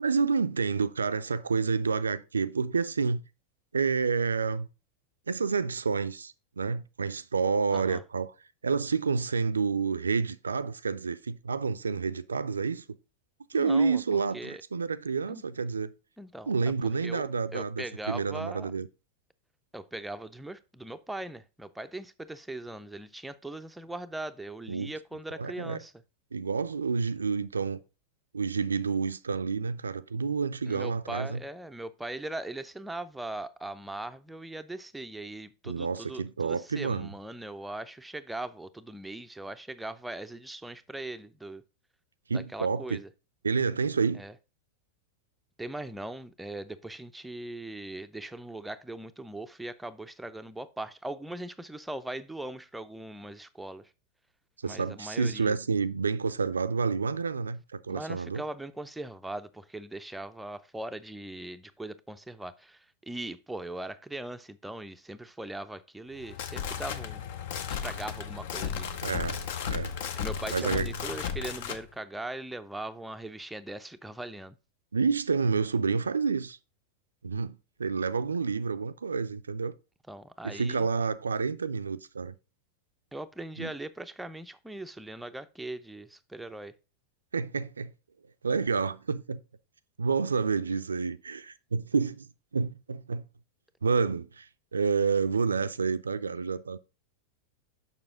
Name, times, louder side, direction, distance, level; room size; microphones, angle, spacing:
voice 1, 0.0-3.2 3.7-4.7 5.3-8.3 8.6-12.8 13.5-15.9 16.5-18.9 24.7-24.9 25.3-25.8 26.3-27.8 28.3-31.4 35.7-37.1 42.3-43.0 43.4-44.2 54.6-58.4 69.0-69.4 69.6-69.9 70.5-70.9 74.9-76.6 77.2-79.7 80.4-82.4 83.6-83.7 87.3-87.9 88.4-89.4 90.0-92.3 92.5-93.2 93.8-96.8, right 5 dB, 75° right, 0.4 m, -29 dB
voice 2, 7.7-8.0 13.5-14.0 14.3-14.6 15.3-15.4 16.2-16.5 17.0-18.7 19.7-25.9 30.7-41.6 42.3-43.1 44.1-44.3 45.6-53.9 54.6-55.6 57.9-67.2 67.7-69.1 70.2-74.6 80.1-80.9 83.1-86.8, right 2 dB, 5° right, 0.5 m, -40 dB
sound 1, 66.2-71.8, left 7 dB, 50° left, 0.7 m, -34 dB
6.7 x 5.6 x 3.8 m
figure-of-eight pair, 90°, 0 cm